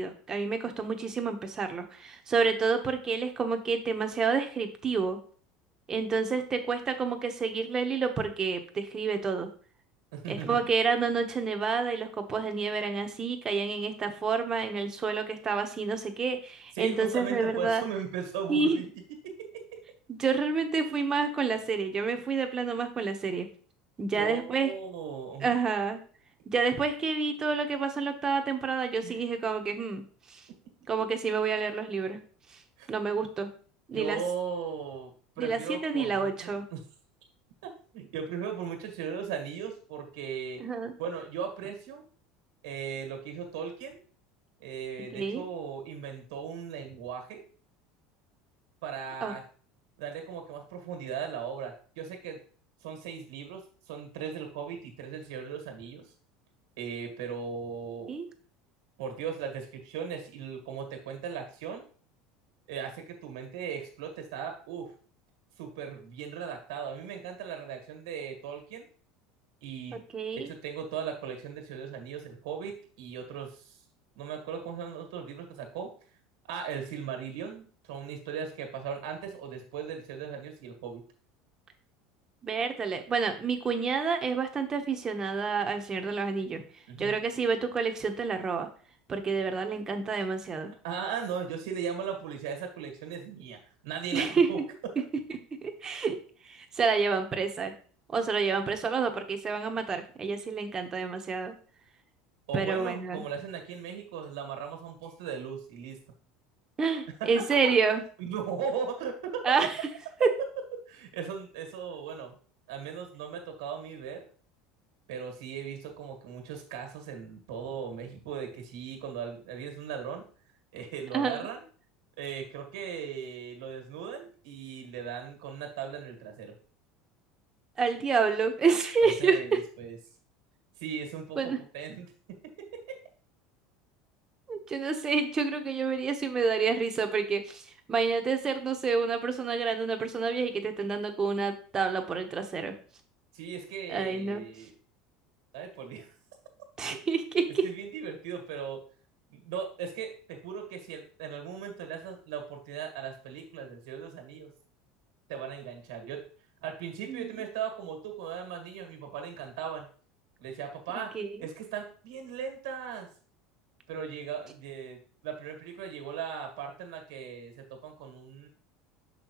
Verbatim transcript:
A mí me costó muchísimo empezarlo, sobre todo porque él es como que demasiado descriptivo, entonces te cuesta como que seguirle el hilo porque describe todo. Es como que era una noche nevada y los copos de nieve eran así, caían en esta forma, en el suelo que estaba así, no sé qué. Sí, Entonces, de justamente por eso verdad, me empezó a sí, aburrir. yo realmente fui más con la serie, yo me fui de plano más con la serie. Ya después, No. ajá, ya después que vi todo lo que pasó en la octava temporada, yo sí dije como que, "Hmm, como que sí me voy a leer los libros. No me gustó, ni las, Yo ni las prefiero siete ni por la mucho. ocho. Yo prefiero por mucho el Señor de los Anillos porque, Ajá, bueno, yo aprecio eh, lo que hizo Tolkien. Eh, de ok. hecho, inventó un lenguaje Oh, para darle como que más profundidad a la obra. Yo sé que son seis libros, son tres del Hobbit y tres del Señor de los Anillos, eh, pero ¿y? por Dios, las descripciones y el- cómo te cuenta la acción eh, hace que tu mente explote. Está, uff, súper bien redactado. A mí me encanta la redacción de Tolkien y Ok. de hecho tengo toda la colección de Señor de los Anillos, el Hobbit y otros, no me acuerdo cómo se llaman los otros libros que sacó. Ah, el Silmarillion. Son historias que pasaron antes o después del Señor de los Anillos y el Hobbit. Vértale. Bueno, mi cuñada es bastante aficionada al Señor de los Anillos. Yo Ujú. creo que si ve tu colección te la roba, porque de verdad le encanta demasiado. Ah, no, yo sí le llamo a la policía, esa colección es mía. Nadie la toca. Se la llevan presa. O se lo llevan preso a los dos porque ahí se van a matar. A ella sí le encanta demasiado. O Pero bueno, como bueno. lo hacen aquí en México, la amarramos a un poste de luz y listo. ¿En serio? No. Ah, Eso, eso, bueno, al menos no me ha tocado a mí ver, pero sí he visto como que muchos casos en todo México de que sí, cuando al- alguien es un ladrón, eh, lo ajá. agarran, eh, creo que lo desnudan y le dan con una tabla en el trasero. Al diablo. ¿En serio? Entonces, pues, sí, es un poco Bueno, potente. yo no sé, yo creo que yo vería si me daría risa porque imagínate ser, no sé, una persona grande, una persona vieja y que te estén dando con una tabla por el trasero. Sí, es Ay, no. que... Ay, por Dios. ¿Qué, Es que es qué? bien divertido, pero no, es que te juro que si en algún momento le das la la oportunidad a las películas del Señor de los Anillos, te van a enganchar. Yo al principio yo también estaba como tú, cuando era más niño, a mi papá le encantaban. Le decía, Ok. papá, es que están bien lentas. Pero llega, de, la primera película llegó la parte en la que se topan con un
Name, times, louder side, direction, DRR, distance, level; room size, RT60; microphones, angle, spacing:
voice 1, 0.0-5.2 5.9-9.5 10.3-17.8 18.5-18.8 20.1-23.5 24.0-24.7 25.4-26.0 26.5-30.4 30.9-32.2 32.9-33.5 33.9-34.2 35.4-36.6 40.6-40.9 45.1-45.4 49.2-49.3 58.1-58.2 70.1-70.5 82.4-86.6 87.0-88.7 89.1-90.7 94.1-94.6 95.8-96.2 96.4-97.7 98.1-101.5 102.5-103.2 106.8-108.0 109.4-109.8 110.2-110.3 121.1-121.5 127.8-129.6 131.4-131.6 134.5-137.6 137.9-142.7 143.9-144.4 146.8-147.7 157.1-157.4 161.1-161.3, right 5 dB, 30° right, 5 dB, 1.1 m, -29 dB
voice 2, 10.1-10.6 16.8-18.8 19.2-19.6 24.1-25.6 29.0-29.2 32.8-32.9 33.9-36.8 37.6-40.6 41.0-42.1 42.6-44.0 44.6-47.4 48.8-49.4 50.0-52.4 52.8-53.6 53.9-56.1 56.8-58.1 59.0-61.8 62.7-64.9 65.6-68.9 69.6-70.0 70.3-73.8 74.2-75.9 76.4-81.0 86.9-87.2 90.8-93.6 93.8-94.6 102.5-106.0 107.2-107.4 108.2-109.4 110.9-112.3 112.7-114.3 115.1-120.3 120.7-121.6 122.2-126.6 129.0-130.0 130.8-132.4 132.7-133.0 143.3-144.7 145.5-146.1 147.6-148.8 149.3-154.5 155.3-156.2 156.6-159.9 160.4-161.1 161.4-163.1 163.9-165.0 165.2-168.5, right 7 dB, 80° right, 4 dB, 1.8 m, -38 dB
6.2 x 5.7 x 3.1 m, 0.43 s
supercardioid pair, 105°, 2 cm